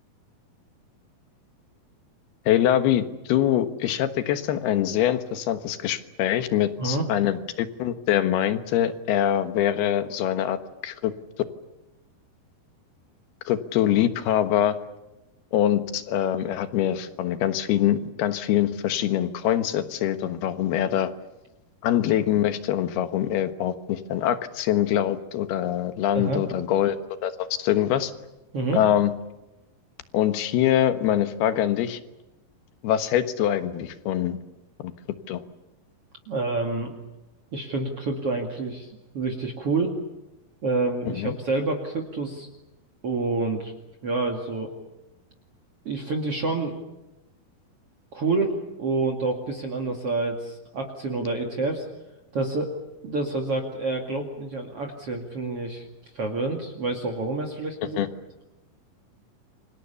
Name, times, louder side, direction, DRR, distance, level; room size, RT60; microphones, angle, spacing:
voice 1, 2.5-11.1 13.5-14.8 15.5-21.1 21.8-27.0 27.2-28.1 28.7-29.1 30.1-32.0 32.8-34.4 34.8-34.9 35.3-35.4 41.1-41.3 58.0-58.1, left 11 dB, 80° left, 11 dB, 3.3 m, -24 dB
voice 2, 36.3-36.9 37.5-40.0 40.6-42.5 43.0-43.7 44.0-44.7 45.8-46.8 48.1-51.8 52.3-52.7 53.0-55.9 56.1-58.0, right 3 dB, 40° right, 2 dB, 2.8 m, -28 dB
29.0 x 25.0 x 7.0 m, 1.0 s
omnidirectional pair, 4.5 m